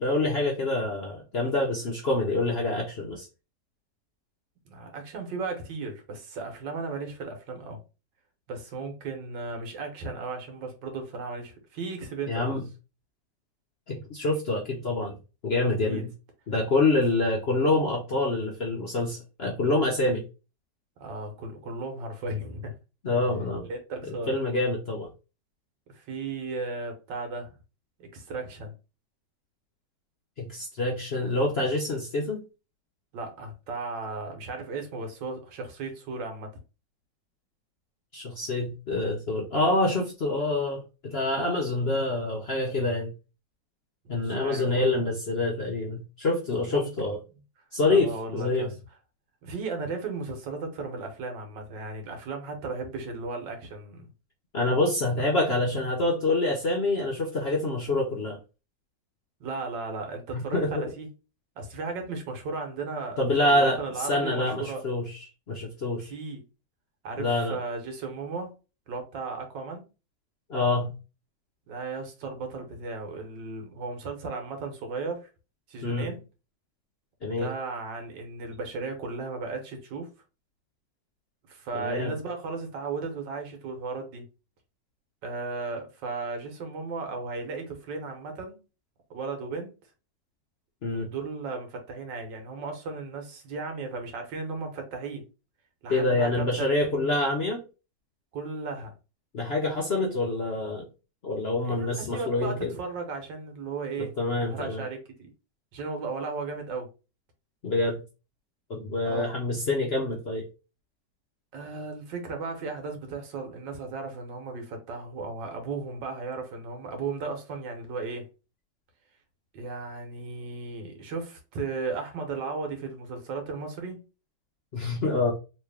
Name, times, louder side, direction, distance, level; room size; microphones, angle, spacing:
voice 1, 0.0-3.3 12.3-12.6 13.9-15.2 15.4-16.1 16.5-20.2 23.0-23.7 24.0-25.1 30.4-32.4 38.1-43.1 44.1-47.2 47.7-48.7 54.5-58.4 60.3-60.8 63.2-65.2 65.5-66.1 67.2-67.6 70.5-71.0 75.8-76.1 77.2-77.5 81.7-82.2 90.8-91.1 95.9-97.6 99.3-100.9 101.2-102.7 104.2-104.8 107.6-108.0 108.7-110.4 124.7-125.3, left 2 dB, 60° left, 0.6 m, -26 dB
voice 2, 4.6-7.8 8.5-12.5 15.9-16.1 21.0-22.7 23.7-24.3 25.9-27.6 28.0-28.7 33.1-36.5 44.0-45.0 46.6-46.9 47.9-48.7 49.4-54.1 59.4-61.1 61.6-64.8 66.0-66.4 67.0-68.5 68.9-69.8 71.7-75.3 75.7-76.2 77.2-80.1 81.5-84.3 85.2-88.6 89.1-89.7 91.0-95.3 95.8-96.7 98.3-98.9 101.6-104.1 104.4-105.3 105.7-106.9 109.0-109.3 111.5-118.3 119.5-124.0, right 4 dB, 85° right, 1.7 m, -35 dB
3.1 x 3.0 x 3.3 m
omnidirectional pair, 1.9 m